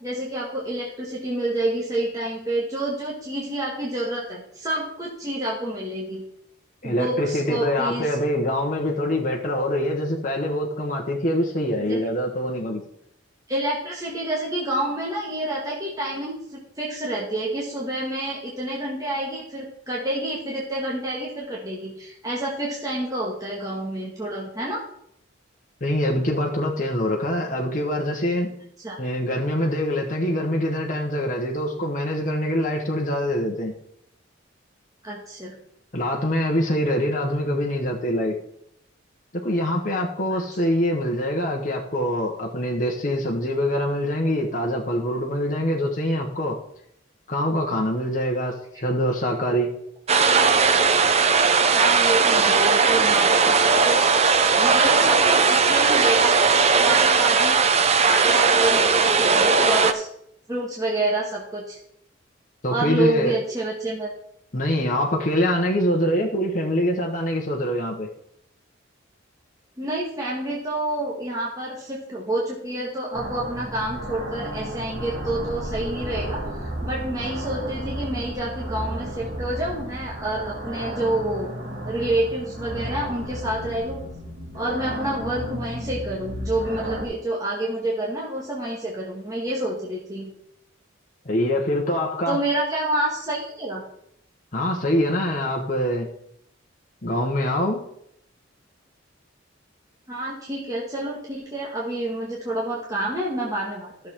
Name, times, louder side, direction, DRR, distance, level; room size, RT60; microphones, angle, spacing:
voice 1, 0.0-6.2 6.8-8.2 11.9-12.0 13.5-24.8 28.8-29.0 35.0-35.5 40.3-40.4 51.8-56.4 56.8-57.6 58.0-60.1 60.5-61.8 62.7-64.1 69.8-81.5 81.8-84.0 84.5-90.3 92.3-93.8 100.1-103.9, right 1 dB, 20° right, -4 dB, 1.7 m, -28 dB
voice 2, 6.8-12.8 25.8-28.5 29.0-33.7 35.9-38.4 39.3-46.6 47.3-49.7 62.6-63.3 64.5-68.1 91.2-92.4 94.5-96.1 97.0-97.8, equal, 40° left, -1 dB, 1.3 m, -24 dB
sound 1, 50.1-59.9, right 5 dB, 35° right, 0.6 m, -18 dB
sound 2, 73.1-87.1, equal, 55° right, 2.5 m, -33 dB
14.5 x 6.7 x 3.7 m, 0.72 s
head